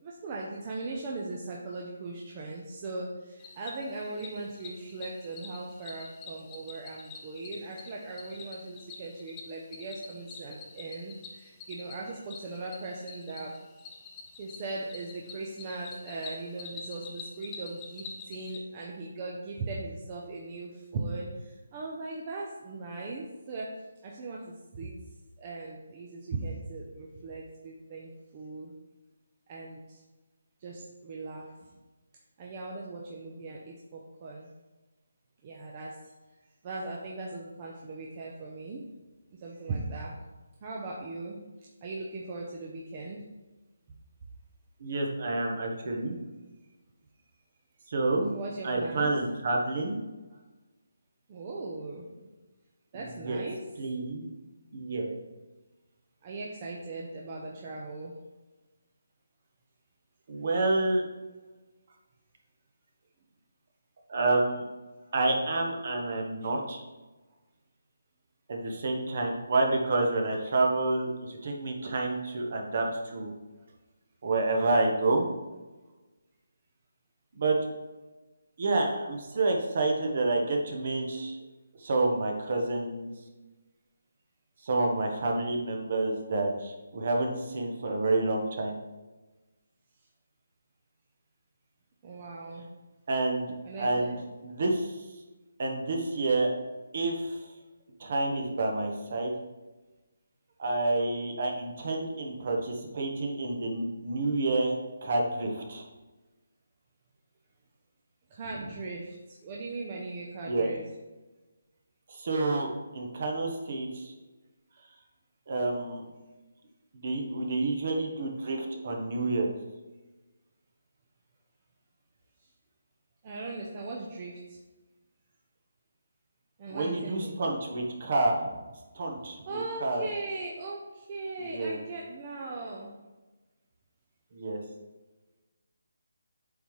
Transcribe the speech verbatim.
I feel like determination is a psychological strength. So I think I really want to reflect on how far I've come or where I'm going. I feel like I really wanted to get to reflect. The year's coming to an end. You know, I just spoke to another person that he said is the Christmas, and you know, this was the spirit of gifting, and he got gifted himself a new phone. I was like, that's nice. So I actually want to sit and use this weekend to reflect, be thankful, and just relax. And yeah, I always watch a movie and eat popcorn. Yeah, that's that's I think that's the plan for the weekend for me. Something like that. How about you? Are you looking forward to the weekend? Yes, I am actually. What's So your I plan plans? on traveling. Oh, that's Yes, nice. please. Yes. Are you excited about the travel? Well, um, I am and I'm not at the same time. Why? Because when I travel, it will take me time to adapt to wherever I go. But yeah, I'm still excited that I get to meet some of my cousins, some of my family members that we haven't seen for a very long time. Wow. And And then, and this and this year, if time is by my side, I I intend in participating in the New Year card drift. car drift. What do you mean by new year car Yes. drift? So in Kano State, um, they they usually do drift on New Year's. I don't understand. What's drift? When you do Enlighten me. stunt with car, stunt with car. Okay, okay, I Yes, get now. yes.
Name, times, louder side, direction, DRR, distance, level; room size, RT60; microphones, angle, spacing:
voice 1, 0.0-13.5 14.4-24.9 25.4-28.7 29.5-30.0 30.6-31.7 32.4-34.5 35.4-36.0 36.6-38.8 39.3-40.2 40.6-41.4 41.8-43.2 48.3-49.2 51.3-52.3 52.9-53.6 56.2-58.1 92.0-92.7 93.6-94.1 108.3-110.9 123.2-124.6 126.6-127.4 129.5-132.9, right 3 dB, 25° right, -2 dB, 0.7 m, -39 dB
Cricket, 3.4-18.6, left 4 dB, 15° left, 0.6 m, -47 dB
voice 2, 44.8-46.2 47.9-48.3 48.6-50.0 52.9-53.4 53.8-54.3 54.7-55.2 60.3-61.0 64.1-64.6 65.1-66.8 68.5-73.3 74.2-75.3 77.4-77.6 78.6-81.4 81.8-83.1 84.6-88.8 93.1-95.1 95.6-96.5 96.9-97.5 98.0-99.3 100.6-104.7 105.0-105.8 110.4-110.7 112.1-114.1 115.5-116.0 116.9-119.5 126.7-128.6 128.9-130.1 131.4-131.8 134.3-134.6, right 2 dB, 45° right, 1 dB, 1.2 m, -29 dB
7.9 x 4.0 x 3.2 m, 1.2 s
hypercardioid pair, 165°, 0 cm